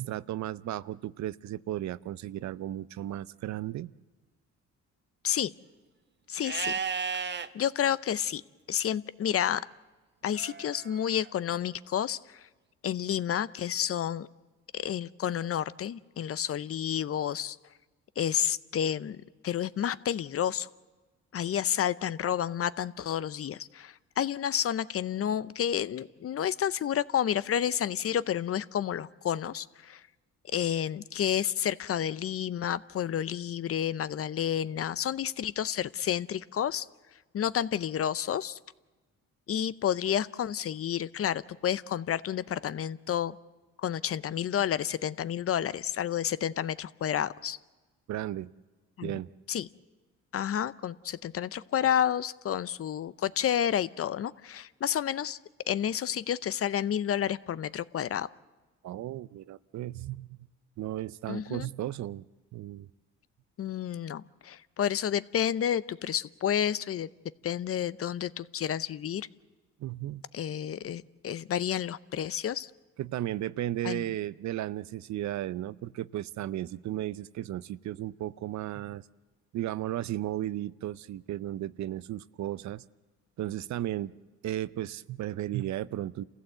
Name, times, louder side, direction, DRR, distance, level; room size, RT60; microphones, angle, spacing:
voice 1, 0.0-3.9 48.1-48.5 49.0-49.3 58.8-60.4 60.8-62.2 62.5-62.9 69.8-70.2 73.0-79.0 79.5-82.8 83.4-84.1 84.4-86.2, right 13 dB, 65° right, 18 dB, 0.6 m, -35 dB
voice 2, 6.3-6.8 7.1-8.4 8.7-9.7 10.2-12.5 12.8-14.3 14.7-17.6 18.2-20.7 21.3-30.0 30.5-36.9 37.3-38.6 39.5-43.4 43.8-47.6 49.0-49.2 49.5-49.7 50.3-55.4 55.7-58.3 61.3-61.7 63.6-67.1 67.4-69.3 70.3-72.7 73.8-74.0, left 9 dB, 50° left, 17 dB, 0.7 m, -30 dB
Livestock farm animals working animals, 6.4-7.5 10.3-11.3, right 6 dB, 35° right, 0.9 m, -34 dB
28.5 x 15.5 x 7.9 m, 1.3 s
cardioid pair, 90°, 30 cm